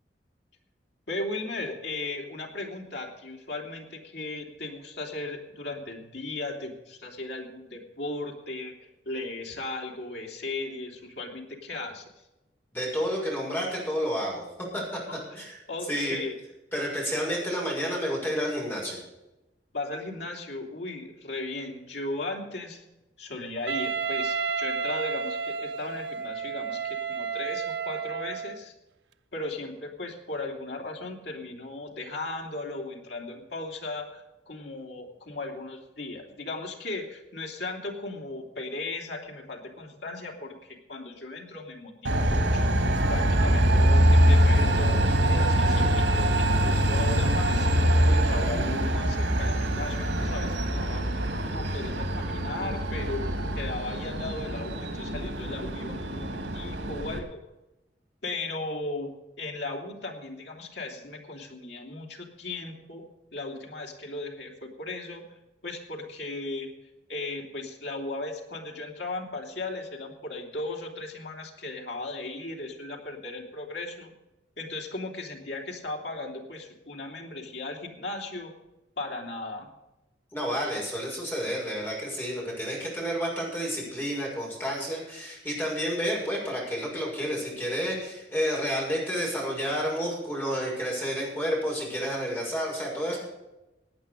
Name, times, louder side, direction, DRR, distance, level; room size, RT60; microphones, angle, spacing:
voice 1, 1.1-12.0 15.1-16.3 19.7-22.8 23.2-28.7 29.3-42.6 43.1-47.7 48.1-51.1 51.4-57.4 58.2-59.1 59.4-63.0 63.3-65.2 65.6-66.7 67.1-74.1 74.6-78.5 79.0-79.7, left 2 dB, 70° left, 1 dB, 2.9 m, -37 dB
voice 2, 12.7-14.4 14.7-15.0 15.3-15.6 15.9-16.2 16.7-19.0 80.3-93.2, equal, 10° left, -3 dB, 6.5 m, -30 dB
Wind instrument woodwind instrument, 23.7-28.7, right 6 dB, 70° right, 0.6 m, -31 dB
Train, 42.0-57.2, equal, 90° right, 2.6 m, -24 dB
17.5 x 9.1 x 5.2 m, 0.98 s
head